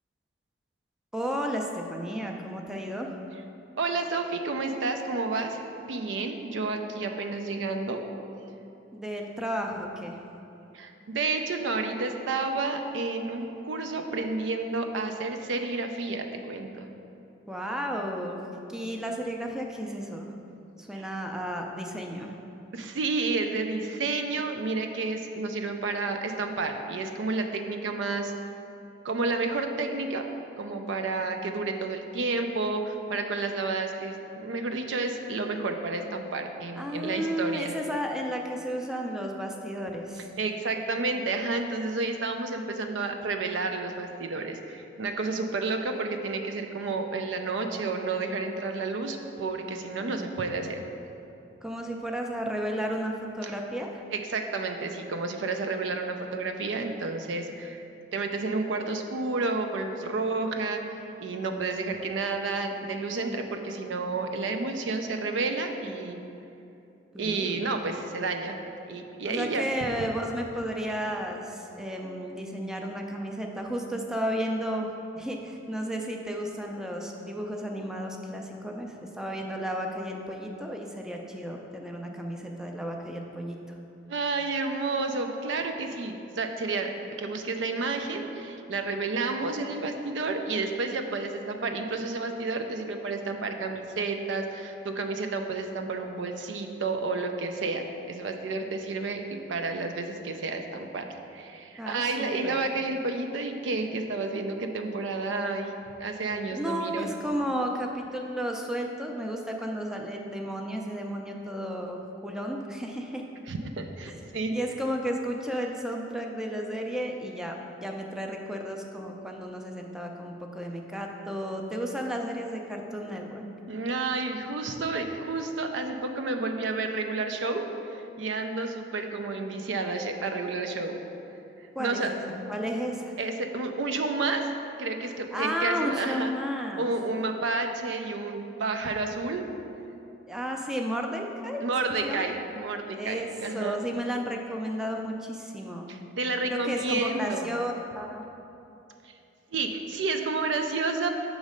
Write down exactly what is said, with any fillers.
Hola Estefanía, ¿cómo te ha ido? Hola Sofi, ¿cómo estás? ¿Cómo vas? Bien, yo aquí apenas llegando. ¿Del trabajo qué? De hecho, no, ahorita estaba en un curso aprendiendo a hacer serigrafía, te cuento. ¡Wow! ¿Y la serigrafía qué es eso? Suena a diseño. Sí, es de diseño, mira que es, nos sirve para estampar y es como la técnica más, como la mejor técnica, como para que dure todo el tiempo, para con las lavadas, es, mejor dicho, es lo mejor para estampar en, en la Ah, es historia. esa en la que se usan los bastidores. Exactamente, ajá, entonces hoy estábamos empezando a revelar los bastidores. Una cosa súper loca porque tiene que ser como en la noche o no dejar entrar la luz porque si no, no se puede hacer. Como si fueras a revelar una fotografía. Exactamente, sí, como si fueras a revelar una fotografía, entonces te metes en un cuarto oscuro con luz roja y no puedes dejar que nada de luz entre porque si no la emulsión se revela y, y no, pues se daña. Y, y O ahí sea ya. que vos me podrías em, diseñar una camiseta. Justo estaba viendo, no sé si te gustan los dibujos animados clásicos. Estaba viendo La Vaca y el Pollito y sería chido tener una camiseta de La Vaca y el Pollito. Ay, hermoso. Claro que sí. Sa- Sería que busques la imagen, la revelamos en el bastidor y después ya puedes estampar. Incluso ese bastidor te sirve para estampar camisetas, tu camiseta puedes estampar un bolsito o lo que sea. Ese bastidor te sirve para las veces que sea estampar. Ah, Ay, la, y la súper. vaca y el pollito, ¿y qué? ¿Qué estabas viendo? ¿Qué temporada? Ay, hace años no No, es miro. como capítulos sueltos. Me gusta cuando sale el demonio, ese demonio todo culón. Y es Sí. como que escucho el soundtrack de la serie y ya, ya me trae recuerdos como cuando uno se sentaba con un poco de mecato. ¿Te gustan las series de Cartoon Network? Ay, justo, justo hace poco me volví a ver Regular Show y ando súper como enviciada a Regular Show. No, ¿Cuál o es sea, esa? ¿Cuál es esa? es un, un show más, creo que es que, que, que Ah, hace un show ajá, un, más. un mapache y un pájaro azul. Ah, sí, Mordecai, ¿es que se llama? Mordecai, Mordecai, Eso, ajá. sí me la han recomendado muchísimo. Te la Creo que es como recomiendo. graciosa. Sí, sí, es como graciosa,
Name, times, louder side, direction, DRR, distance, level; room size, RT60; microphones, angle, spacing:
voice 1, 1.1-3.1 8.9-10.2 17.5-20.3 20.8-22.4 36.8-40.3 51.6-54.0 67.1-67.7 69.2-83.8 101.8-102.6 106.5-113.3 114.5-123.5 131.7-133.1 135.3-136.9 140.3-141.6 142.0-142.2 142.9-143.3 143.5-145.9 146.5-148.2, equal, 5° right, 1 dB, 0.4 m, -33 dB
voice 2, 3.8-5.6 5.9-8.0 10.7-16.9 21.0-21.1 22.7-28.3 29.0-30.2 30.6-37.7 40.4-50.8 53.4-53.5 54.1-57.8 58.1-66.2 67.2-68.6 68.9-69.6 84.1-105.7 106.0-107.1 113.5-114.5 123.7-130.9 131.6-132.1 133.2-134.5 134.8-136.3 136.8-139.4 141.6-143.8 145.9-147.6 149.0-149.1 149.5-151.1, right 3 dB, 85° right, 5 dB, 0.4 m, -30 dB
6.3 x 3.1 x 5.0 m, 2.7 s
head